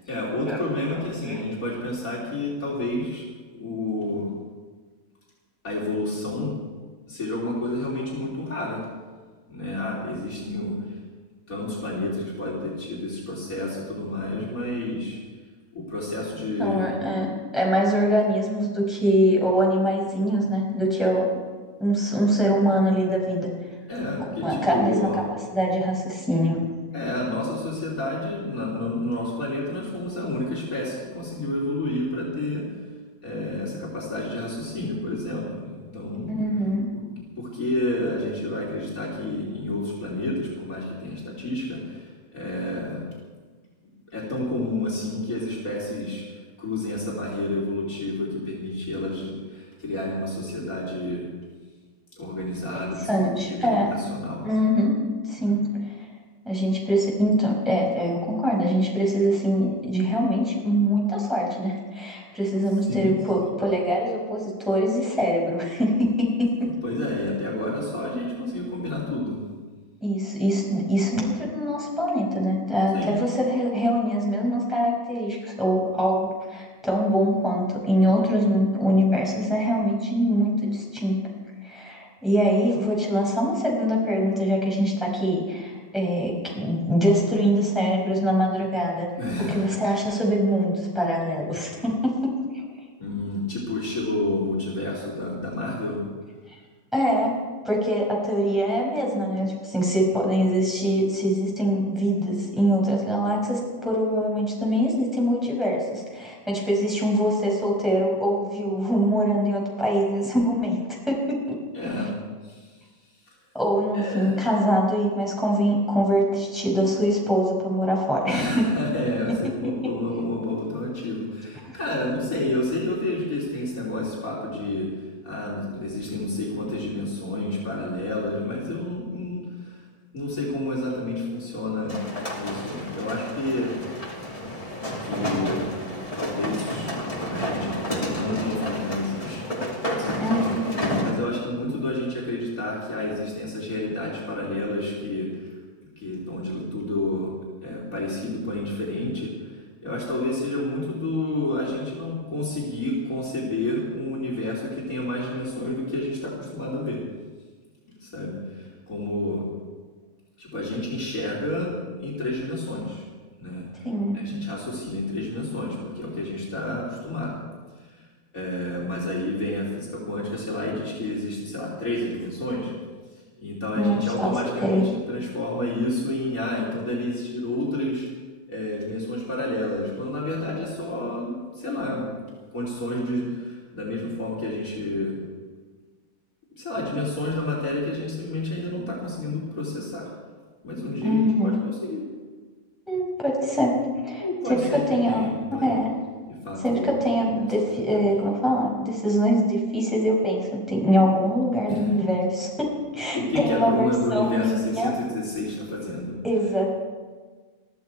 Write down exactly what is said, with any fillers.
É, outro é. problema é que assim, a gente pode pensar que talvez o, a evolução seja alguma coisa realmente muito rara, né? Ah, existem tantos planetas que podem ter tido esse processo e tudo mais, mas o processo de... Não, é, é mais organismos do que, ou animaizinhos, né? Do que um, um ser humano ali da vida. É, com a tipo, mesma capacidade de raciocínio. É, a nossa sociedade, no, no nosso planeta, nós fomos a única espécie que conseguiu evoluir para ter é, essa capacidade de raciocínio, por exemplo. Então, uhum. porque a gente vai acreditar que em outros planetas, por mais que tenha estatística, é, é tão comum assim que as espécies cruzem essa barreira evolutiva que permite elas criarem uma sociedade organizada, internacional. É. Uhum. Sim. A gente precisa, então, é, é, eu concordo, a gente precisa, assim, de realmente muita sorte, né? Precisamos sim, ter po polegares opositores e cérebro. Pois é, e até agora só a gente conseguiu combinar tudo. Isso, isso, isso dentro do nosso planeta, né? Até sim. você reunir as mesmas características, ou algo tão bom quanto em outros universos, é realmente muito distinto. E aí, eu vou te lançar uma segunda pergunta, já que a gente tá aqui É, destruindo cérebros na madrugada. O que você acha sobre mundos paralelos? hum, tipo o estilo multiverso da, da Marvel? É, porque a teoria é a mesma, né? Tipo assim, se podem existir, se existem vidas em outras galáxias, provavelmente também existem multiversos. Então, tipo, existe um você solteiro ou viúvo morando em outro país nesse momento. É. Ou, enfim, casado e mais convertido a sua esposa pra morar fora. É, assim, uma boa alternativa. Cara, não sei, eu sei que eu vejo que tem esse negócio, esse papo de ah, existem não sei quantas dimensões paralelas, mas eu não, não, não sei como exatamente funciona isso. Eu acho que, que mas eu acho que muito do a gente acreditar que ah, existem essas realidades paralelas que, que onde tudo é parecido, porém diferente, eu acho que talvez seja muito do a gente não conseguir conceber um universo que tenha mais dimensões do que a gente está acostumado a ver, sabe? Como, tipo, a gente enxerga em três dimensões, né? Sim. A gente associa em três dimensões, porque é o que a gente está acostumado. É, mas aí vem a física quântica, sei lá, e diz que existem, sei lá, três dimensões. Então a gente Nossa, automaticamente transforma isso em, ah, então deve existir outras é, dimensões paralelas. Quando na verdade é só, sei lá, condições de, da mesma forma que a gente, sei lá, dimensões da matéria que a gente simplesmente ainda não está conseguindo processar. Mas um dia uhum. a gente pode conseguir. Hum, pode ser. Pode Sempre ser. que eu tenha... É. Sempre que eu tenho é, como falar, decisões difíceis, eu penso tem, em algum lugar do universo tem uma versão do universo seiscentos e dezesseis está fazendo? Exato.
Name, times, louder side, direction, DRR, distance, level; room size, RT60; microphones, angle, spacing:
voice 1, 0.1-3.2 3.5-4.3 5.6-6.5 7.1-8.8 9.5-10.7 11.5-15.2 15.7-16.9 23.9-25.2 26.9-32.6 33.2-36.3 37.4-43.0 44.1-51.2 52.2-54.4 62.9-63.1 66.8-69.4 72.9-73.1 89.2-89.7 93.0-96.0 111.7-112.2 112.4-112.7 113.9-114.4 118.2-124.9 125.2-129.8 130.1-132.0 132.3-133.7 135.0-135.8 136.1-136.9 137.3-139.4 139.9-140.4 141.0-145.5 146.0-147.3 147.6-157.0 158.0-159.4 160.4-163.0 163.4-163.7 164.1-167.4 167.9-168.0 168.3-172.7 173.4-174.8 175.1-178.1 178.5-182.1 182.5-185.2 186.6-190.1 190.6-192.0 193.6-193.8 194.2-195.7 196.3-196.9 197.2-197.4 197.9-198.0 201.7-202.0 203.1-206.2, left 2 dB, 85° left, -5 dB, 3.7 m, -29 dB
voice 2, 16.6-21.3 21.8-23.5 24.4-26.6 36.3-36.9 52.7-52.8 53.1-53.9 54.4-55.0 55.2-55.6 56.5-66.7 70.0-81.2 81.6-89.1 89.5-92.6 96.9-97.4 97.6-110.8 111.1-111.6 113.5-118.6 119.3-119.4 121.7-121.8 140.2-140.6 163.8-164.2 173.8-174.3 174.6-174.9 191.0-191.6 192.9-193.8 194.1-195.3 195.6-195.9 196.6-204.9 206.2-206.7, equal, ahead, -3 dB, 5.3 m, -23 dB
sound 1, 131.9-141.1, left 1 dB, 25° left, 2.8 m, -30 dB
22.5 x 14.0 x 4.6 m, 1.4 s
omnidirectional pair, 1.4 m